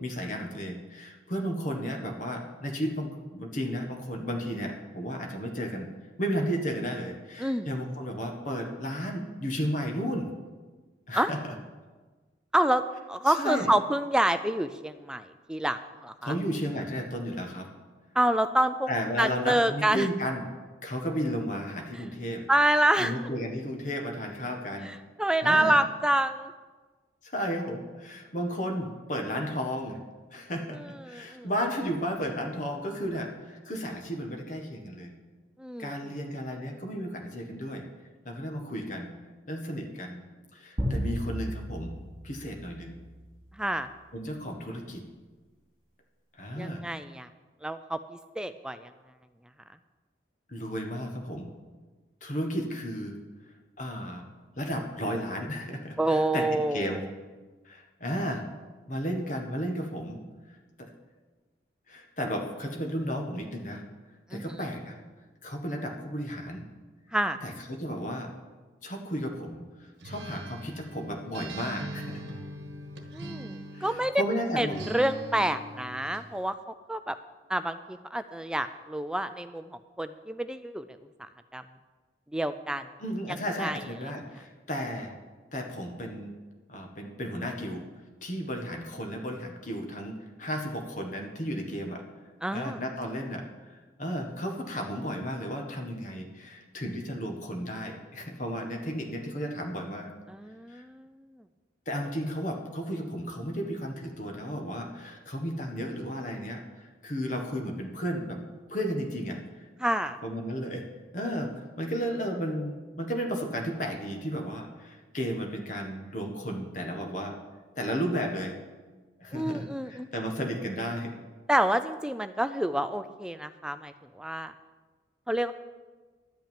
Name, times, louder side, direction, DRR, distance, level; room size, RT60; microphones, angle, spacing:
voice 1, 0.0-5.9 6.2-10.3 11.1-11.5 13.3-13.7 16.2-17.7 18.9-20.4 20.8-22.4 23.0-24.9 25.4-25.8 27.2-30.0 30.3-35.1 35.8-37.8 38.2-39.1 39.5-40.2 40.5-41.9 42.2-43.0 44.1-45.0 46.4-46.8 50.5-51.5 52.2-53.1 53.8-54.2 54.6-57.0 57.6-58.4 58.9-60.2 60.8-60.9 61.9-63.8 64.3-65.0 65.4-66.6 67.4-68.3 68.8-69.6 70.0-72.2 73.7-74.8 83.0-85.1 85.5-86.3 86.7-87.8 88.2-92.0 92.5-100.1 100.7-100.8 101.9-108.4 108.7-109.7 110.2-110.8 111.1-117.3 117.8-118.6 119.2-121.1, equal, 45° left, 3 dB, 1.4 m, -33 dB
voice 2, 12.5-12.8 13.1-16.3 18.2-18.9 19.2-20.1 22.5-23.1 24.9-26.5 31.0-31.5 35.6-35.9 43.6-43.9 46.6-47.3 47.6-48.0 48.4-48.9 56.0-57.0 64.3-64.6 67.1-67.4 73.1-74.2 74.6-76.5 76.9-77.1 77.5-80.8 81.5-81.6 82.3-82.8 83.6-83.8 92.4-92.8 100.3-101.1 109.8-110.2 119.3-120.1 121.5-124.5 125.3-125.5, right 1 dB, 5° right, 10 dB, 0.3 m, -27 dB
sound 1, 40.8-43.3, equal, 35° right, 2.8 m, -33 dB
Acoustic guitar, 70.0-74.1 74.7-76.3, right 1 dB, 65° right, 1.2 m, -41 dB
11.5 x 5.6 x 8.9 m, 1.3 s
head